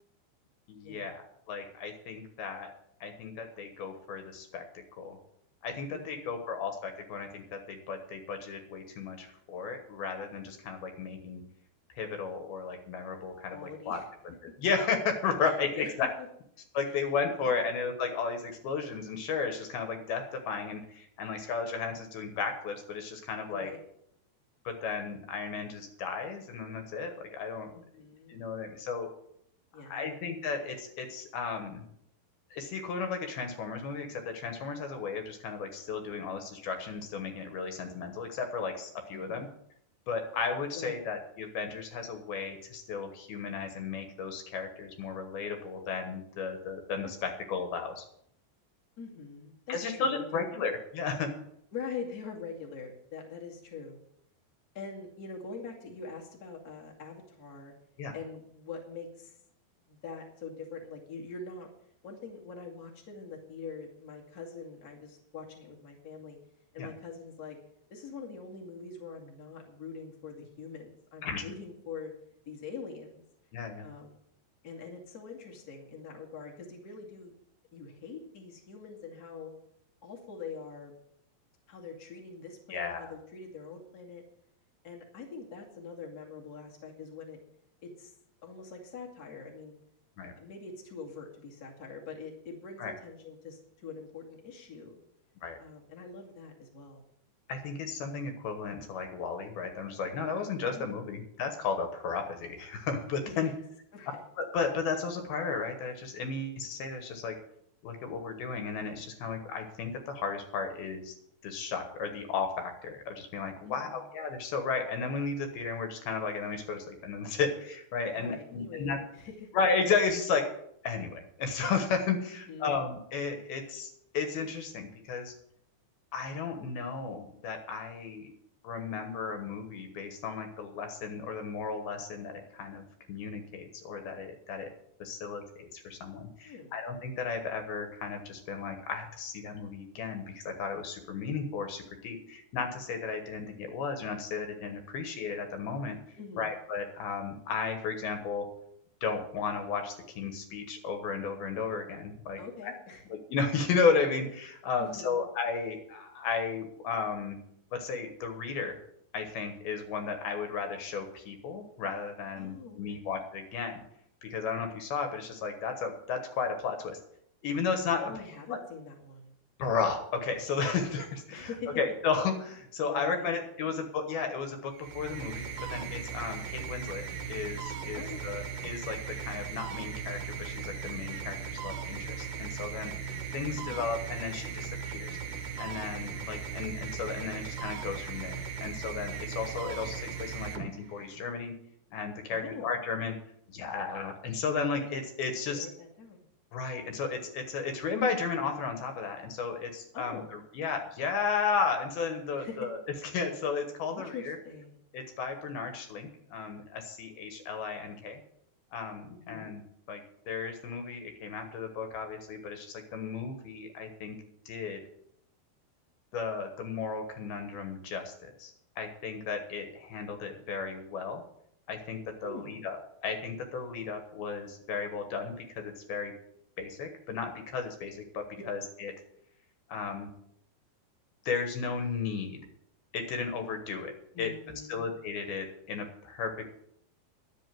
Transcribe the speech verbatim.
Yeah, like, I think that I think that they go for the spectacle. I think that they go for all spectacle, and I think that they but they budgeted way too much for it, rather than just kind of, like, making pivotal or, like, memorable kind of, like, Quality. plot differences Yeah, right, exactly. Like, they went for it, and it was, like, all these explosions, and sure, it's just kind of, like, death-defying, and and, like, Scarlett Johansson's doing backflips, but it's just kind of like Right. but then Iron Man just dies, and then that's it? Like, I don't Mhm. you know what I mean? So, Yeah. I think that it's it's, um it's the equivalent of, like, a Transformers movie, except that Transformers has a way of just kind of, like, still doing all this destruction, still making it really sentimental, except for, like, s a few of them. But I would say Right. that The Avengers has a way to still humanize and make those characters more relatable than the the than the spectacle allows. Mhm. 'Cause That's they're still true, just and regular. Yeah. Right, they are regular. That that is true. And, you know, going back to you asked about, uh, Avatar Yeah. and what makes that so different, like, you you're not one thing when I watched it in the theater, my cousin I was watching it with my family, and my Yeah. cousin's like, "This is one of the only movies where I'm not rooting for the humans, I'm rooting for these aliens." Yeah, yeah. Um, and and it's so interesting in that regard, 'cause you really do you hate these humans and how awful they are, how they're treating this planet, how Yeah. they've treated their own planet, and I think that's another memorable aspect is when it it's almost like satire, I mean, Right. maybe it's too overt to be satire, but it it brings Right. attention to s to an important issue, Right. um, and I love that as well. I think it's something equivalent to, like, WALL-E, right? I'm just like, "No, that wasn't just a movie, that's called a prophecy." But then Yes, uh, right. but but but that's also part of it, right? That it just it means to say that it's just like, "Look at what we're doing," and then it's just kinda like I think that the hardest part is the shock or the awe factor of just being like, "Wow, Mhm. yeah, they're so right," and then we leave the theater and we're just kind of like and then we just go to sleep, and then that's it, right? And Right, and that anyway. right, exactly, it's just like, "Anyway." And so then, Mhm. um, it it's it's interesting because I don't know that I remember a movie based on, like, the lesson or the moral lesson that it kind of communicates or that it that it facilitates for someone. I Hmm. don't think that I've ever kind of just been like, "I have to see that movie again because I thought it was super meaningful or super deep." Not to say that I didn't think it was, or not to say that I didn't appreciate it at the moment, right? Mhm. But, um, I, for example, don't wanna watch The King's Speech over and over and over again, like, I Okay. like, you know you know what I mean? Um, so Mhm. I I, um let's say The Reader, I think, is one that I would rather show people rather than Oh, me okay. watch it again, because I don't know if you saw it, but it's just like, that's a that's quite a plot twist. Even though it's not a Oh, I big plot haven't seen that one. Bruh, okay, so there's okay, so so I recommend it, it was a book yeah, it was a book before the movie, but then it's, um, Kate Winslet is is Oh, the okay. is, like, the kind of not main character, but she's, like, the main character's love interest, and so then things develop, and then she disappears, and then, like and and so and then it just kinda goes from there, and so then it's also it also takes place in, like, nineteen forties Germany, and the characters are Oh. German Yeah, and so then, like, it's it's Have to just write that down. right, and so it's it's a it's written by a German author on top of that, and so it's, um, Oh. er yeah, yeah! And so then the the it's yeah, so it's called The Reader. Interesting. It's by Bernhard Schlink, um, S C H L I N K, um, Mhm. and, like, there is the movie, it came after the book, obviously, but it's just like the movie, I think, did the the moral conundrum justice. I think that it handled it very well. I think that the lead Hmm. up I think that the lead up was very well done because it's very basic, but not because it's basic, but Yeah. because it, um there's no need. It didn't overdo it. It Mhm. facilitated it in a perfect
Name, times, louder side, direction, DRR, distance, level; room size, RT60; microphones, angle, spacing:
voice 1, 0.7-2.7 3.0-5.2 5.6-11.4 11.9-14.0 14.6-16.1 16.7-23.7 24.7-27.7 28.3-29.1 29.8-31.9 32.5-39.5 40.1-48.0 49.7-51.3 58.0-58.1 66.8-66.9 71.2-71.4 73.5-73.9 82.7-83.1 90.2-90.3 92.8-92.9 95.4-95.6 97.5-103.5 104.4-107.4 107.8-111.1 111.4-119.0 119.5-120.5 120.8-125.3 126.1-128.3 128.6-134.7 135.0-135.4 135.7-146.0 146.4-148.5 149.0-152.8 153.1-157.4 157.7-158.8 159.1-163.8 164.2-167.0 167.4-168.1 168.5-168.6 169.6-171.5 171.8-182.9 183.3-185.2 185.6-191.5 191.9-193.2 193.5-195.7 196.5-202.8 203.1-204.4 204.9-208.2 208.7-209.6 209.9-214.2 214.5-214.8 216.1-218.1 218.4-221.2 221.7-226.1 226.6-228.9 229.7-230.1 231.3-232.4 232.9-234.3 234.7-236.5, left 5 dB, 70° left, 6 dB, 3.0 m, -34 dB
voice 2, 5.9-6.5 13.5-14.0 15.4-16.0 16.8-17.0 17.4-17.7 23.5-23.8 27.7-28.5 29.7-30.1 39.1-39.5 40.7-41.0 47.0-47.1 49.0-50.5 51.7-54.0 54.7-57.7 58.1-59.3 59.9-61.7 62.0-66.4 66.7-67.6 67.9-72.1 72.5-73.2 73.8-74.2 74.6-77.3 77.7-79.5 80.0-80.9 81.7-84.2 84.8-87.4 87.8-88.1 88.4-89.7 90.4-95.0 95.6-97.0 100.6-100.9 103.2-103.5 103.9-104.2 113.6-114.0 118.2-119.5 122.3-122.8 136.4-136.7 146.2-146.5 152.4-153.0 154.8-155.2 162.4-163.0 168.0-169.3 171.3-171.8 172.9-173.8 177.9-178.3 183.5-183.9 192.3-192.7 195.5-196.3 199.9-200.3 202.3-202.7 203.8-204.8 209.1-209.5 222.2-222.6 228.4-228.5 234.1-234.9, left 5 dB, 30° left, -1 dB, 1.9 m, -44 dB
sound 1, 174.7-191.2, right 6 dB, 80° right, 1.4 m, -38 dB
11.0 x 7.9 x 7.6 m, 0.71 s
omnidirectional pair, 4.9 m